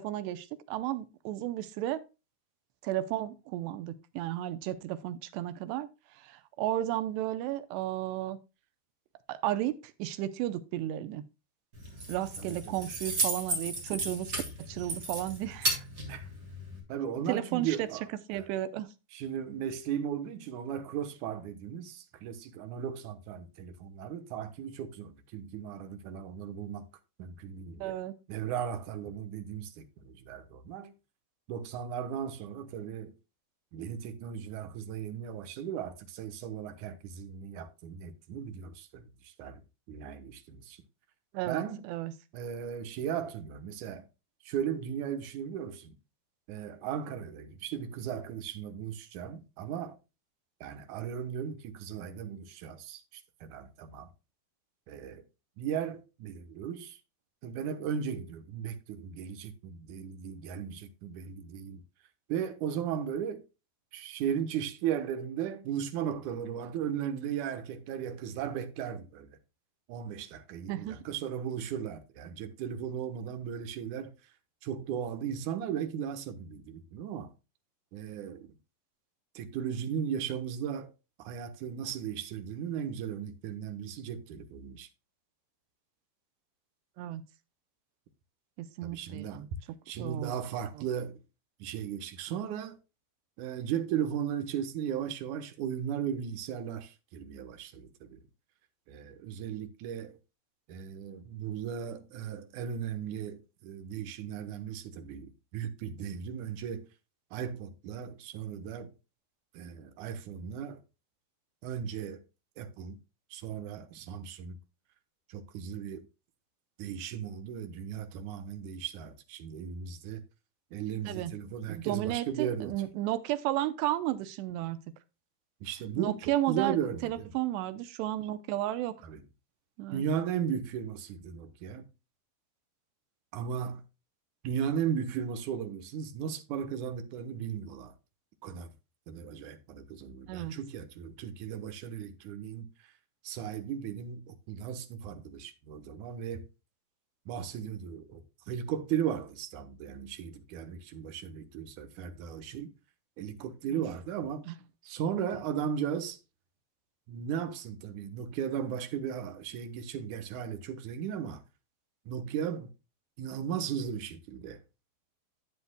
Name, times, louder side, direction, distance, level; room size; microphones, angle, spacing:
voice 1, 0.0-2.0 2.8-5.9 6.2-8.4 9.3-11.2 12.1-14.3 14.7-15.8 17.3-17.9 18.3-18.9 27.8-28.1 41.3-42.1 70.7-71.0 87.0-87.2 88.6-89.5 90.0-90.3 121.1-121.3 121.7-124.8 126.0-126.8 127.0-129.0 129.8-130.0 140.3-140.6 153.7-153.8 154.5-154.6, right 14 dB, 90° right, 2.9 m, -33 dB
Keys jangling, 11.7-16.8, right 2 dB, 25° right, 3.3 m, -34 dB
voice 2, 12.4-12.9 16.1-16.3 16.9-18.5 19.1-26.9 27.2-28.0 28.3-30.9 31.5-33.1 33.7-39.6 39.9-40.8 41.4-41.9 42.3-44.1 44.4-46.0 46.5-50.0 50.6-54.1 54.9-55.2 55.6-57.0 57.4-61.8 62.3-63.4 63.9-69.4 69.9-74.3 74.6-77.3 77.9-78.6 79.3-80.9 81.2-84.9 88.8-89.5 89.9-91.2 91.6-92.8 93.4-98.2 98.9-100.2 100.7-106.9 107.3-108.9 109.5-110.8 111.6-112.2 112.6-113.0 113.3-114.6 115.3-116.1 116.8-120.2 120.7-122.8 125.6-127.3 129.0-129.2 129.9-131.9 133.3-133.8 134.4-137.9 138.4-138.7 139.1-142.9 143.2-146.5 147.3-152.7 153.2-154.5 154.8-156.2 157.1-161.4 162.1-162.7 163.2-164.6, right 8 dB, 70° right, 2.0 m, -36 dB
12.0 x 8.1 x 2.2 m
omnidirectional pair, 4.7 m